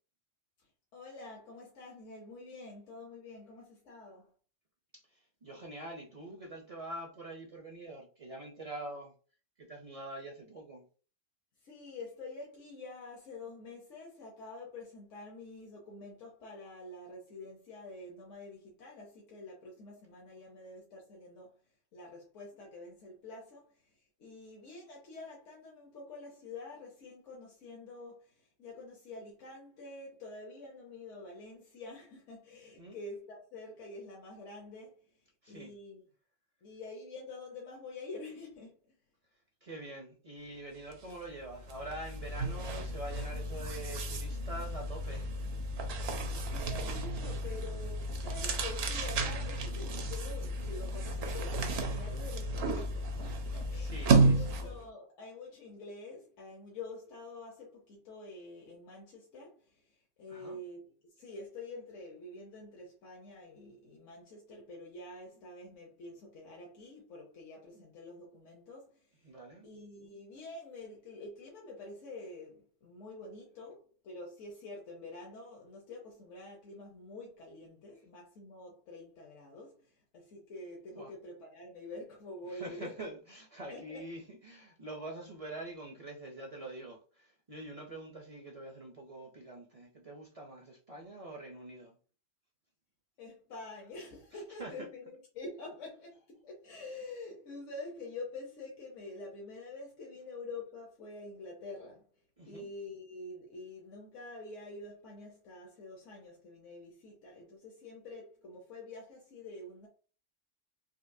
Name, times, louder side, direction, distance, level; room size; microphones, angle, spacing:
voice 1, 0.9-4.3 11.6-21.6 21.9-36.0 36.6-39.0 46.0-69.3 69.6-82.9 83.7-84.0 93.2-102.1 102.5-109.9, left 2 dB, 75° left, 1.2 m, -47 dB
voice 2, 4.9-9.1 9.6-10.9 32.8-33.0 35.4-35.7 39.6-45.4 53.7-54.6 60.3-60.6 69.2-69.7 80.9-81.1 82.5-92.0 94.3-94.9 102.4-102.7, right 1 dB, 45° right, 0.5 m, -45 dB
sound 1, 40.9-41.1 41.4-54.8, right 2 dB, 60° right, 0.8 m, -32 dB
4.3 x 2.5 x 2.6 m
omnidirectional pair, 1.3 m